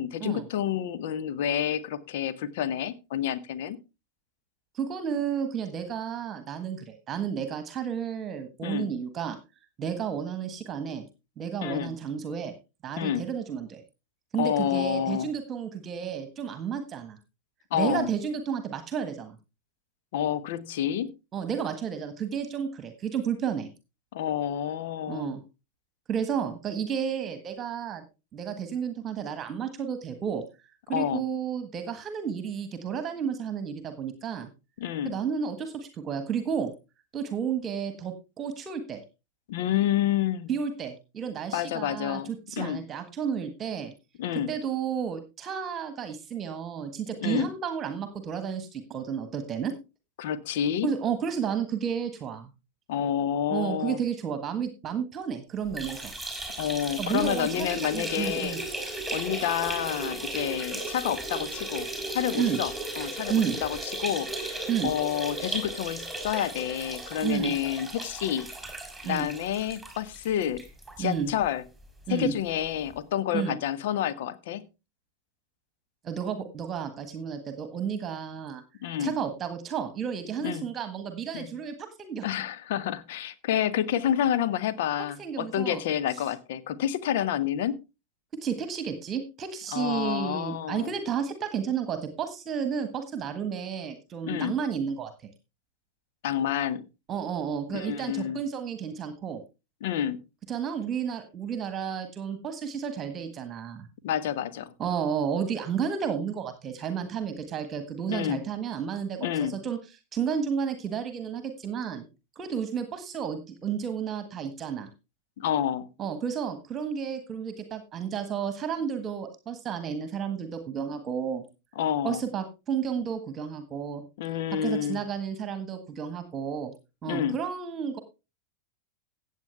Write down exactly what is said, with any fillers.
응. 대중교통은 왜 그렇게 불편해? 언니한테는? 그거는 그냥 내가 나는 그래. 나는 내가 차를 모으는 응, 이유가 내가 원하는 시간에 내가 원하는 응, 장소에 나를 응. 데려다 주면 돼. 근데 그게 어, 대중교통 그게 좀 안 맞잖아. 내가 어, 대중교통한테 맞춰야 되잖아. 어, 그렇지. 어, 내가 맞춰야 되잖아. 그게 좀 그래. 그게 좀 불편해. 어, 어. 그래서 그러니까 이게 내가 내가 대중교통한테 나를 안 맞춰도 되고 어, 그리고 내가 하는 일이 이렇게 돌아다니면서 하는 일이다 보니까 그 응, 나는 어쩔 수 없이 그거야. 그리고 또 좋은 게 덥고 추울 때, 비 음, 올 때, 이런 맞아, 날씨가 맞아. 좋지 않을 응, 때, 악천후일 때 응, 그때도 차가 있으면 진짜 비 한 응, 방울 안 맞고 돌아다닐 수도 있거든, 어떨 때는. 그래서 그렇지. 어 그래서 나는 그게 좋아. 어, 어 그게 어, 되게 좋아. 마음이 마음 편해. 그런 면에서. 그러니까 그러면 물론 언니는 차들이 만약에 음, 언니가 이제 차가 없다고 치고, 차를 못 써. 음, 어, 차를 못 음, 쓴다고 치고, 음, 어, 대중교통을 써야 돼. 음, 그러면은 택시, 음, 그다음에 버스, 음, 지하철, 세 개 음, 중에 어떤 걸 음. 가장 선호할 것 같아? 어, 너가 보- 너가 아까 질문할 때 너 언니가 차가 응, 없다고 쳐 이런 얘기하는 응, 순간 뭔가 미간에 응. 주름이 팍 생겨. 그래, 그렇게 상상을 한번 팍 해봐. 생겨. 어떤 게 그래서 제일 나을 것 같아? 그럼 택시 타려나, 언니는? 그치, 택시겠지? 택시 아니 어, 근데 다 셋 다 괜찮은 것 같아. 버스는 버스 나름의 좀 응, 낭만이 있는 것 같아. 낭만. 어어어. 그러니까 일단 음, 접근성이 괜찮고 응, 그렇잖아. 우리나라 우리나라 좀 버스 시설 잘 돼 있잖아. 맞아, 맞아. 어, 어, 어디 안 가는 데가 없는 것 같아. 잘만 타면, 그, 잘, 그, 그 노선 잘 응, 타면 안 가는 데가 없어서 응, 좀 중간중간에 기다리기는 하겠지만, 그래도 요즘에 버스 어디, 언제 오나 다 있잖아. 어, 어, 그래서 그런 게, 그러면서 이렇게 딱 앉아서 사람들도, 버스 안에 있는 사람들도 구경하고, 버스 어, 밖 풍경도 구경하고, 밖에서 음, 지나가는 사람도 구경하고, 어, 응. 그런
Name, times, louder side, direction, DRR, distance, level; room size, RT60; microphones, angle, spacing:
voice 1, 0.0-3.8 8.6-8.9 11.6-11.9 13.0-13.2 14.4-15.3 17.7-18.1 20.1-21.1 24.1-25.3 30.9-31.2 34.8-35.1 39.5-40.5 41.5-42.3 42.6-42.8 44.2-44.5 47.2-47.5 50.2-50.9 52.9-54.0 56.6-61.9 62.1-68.5 69.1-70.6 71.0-71.6 72.1-74.6 78.8-79.1 80.4-80.7 81.3-81.5 82.2-87.8 89.7-90.9 94.2-94.5 96.2-96.9 97.7-98.4 99.8-100.2 104.0-104.7 108.1-108.4 109.2-109.6 115.4-115.9 121.8-122.2 124.2-125.0 127.0-127.4, left 10 dB, 55° left, 15 dB, 1.0 m, -29 dB
voice 2, 4.7-9.4 9.8-11.0 11.4-12.5 12.8-13.8 14.3-17.2 17.7-19.4 21.3-23.7 25.1-25.4 26.1-28.0 28.3-30.4 30.9-34.5 35.0-36.7 37.1-39.0 40.5-43.9 44.5-49.7 50.8-52.5 53.5-56.1 57.0-58.6 62.4-62.6 63.3-63.6 64.7-64.9 67.2-67.5 69.0-69.3 71.0-71.3 72.1-72.3 73.3-73.6 76.0-78.6 79.0-82.2 85.2-85.8 88.4-95.1 97.1-99.4 100.5-103.9 104.8-109.8 110.1-112.1 112.3-114.9 116.0-121.4 122.0-124.0 124.6-126.7 127.0-128.0, right 7 dB, 25° right, 9 dB, 1.5 m, -32 dB
sound 1, 55.7-71.1 71.4-71.5 71.8-71.9 72.9-73.0, right 2 dB, ahead, 3.7 m, -36 dB
15.5 x 8.4 x 3.3 m, 0.29 s
figure-of-eight pair, 90°, 0 cm